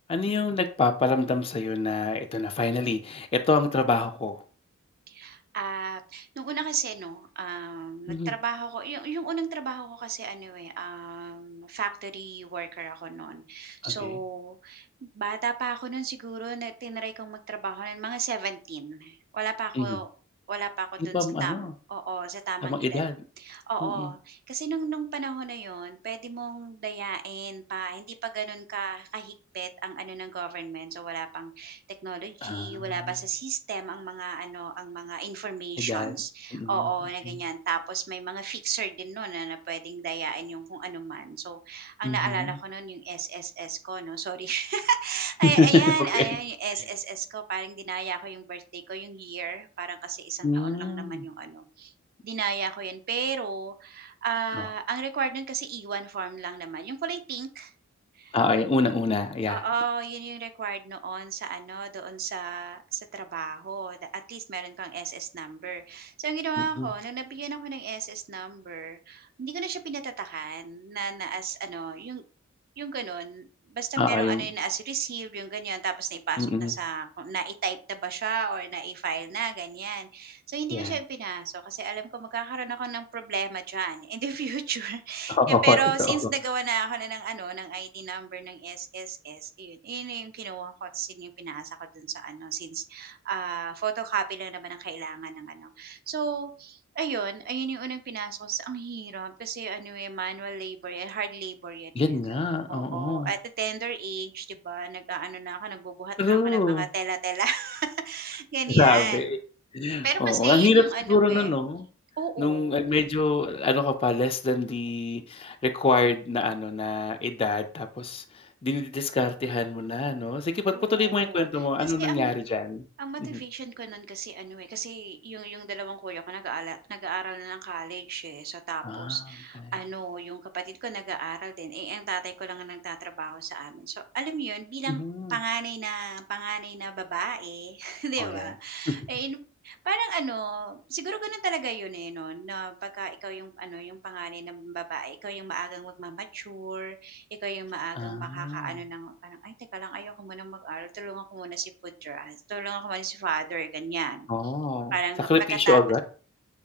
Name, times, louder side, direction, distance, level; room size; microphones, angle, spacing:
voice 1, 0.1-4.4 8.1-8.3 13.8-14.1 19.8-20.0 21.1-21.7 22.6-23.1 23.8-24.1 32.4-32.8 35.8-36.1 36.5-36.7 42.0-42.5 45.4-45.8 46.1-46.2 50.4-51.3 58.3-59.6 66.6-66.9 74.0-74.5 76.4-76.7 80.7-81.0 85.3-86.2 101.9-103.3 106.2-106.9 108.7-109.4 109.7-111.9 112.4-122.8 123.2-123.4 128.8-129.2 134.9-135.3 138.2-138.5 138.9-139.0 148.0-148.8 154.3-154.9 155.2-156.0, left 3 dB, 25° left, 0.3 m, -25 dB
voice 2, 5.1-20.1 20.5-23.0 23.4-51.9 52.2-57.7 58.2-58.3 59.5-72.2 72.8-102.4 102.7-109.3 110.0-111.5 112.2-112.9 120.7-121.5 121.8-122.4 123.0-135.0 135.3-139.4 139.6-154.3 154.9-155.8, right 6 dB, 45° right, 0.4 m, -33 dB
7.0 x 2.7 x 2.3 m
head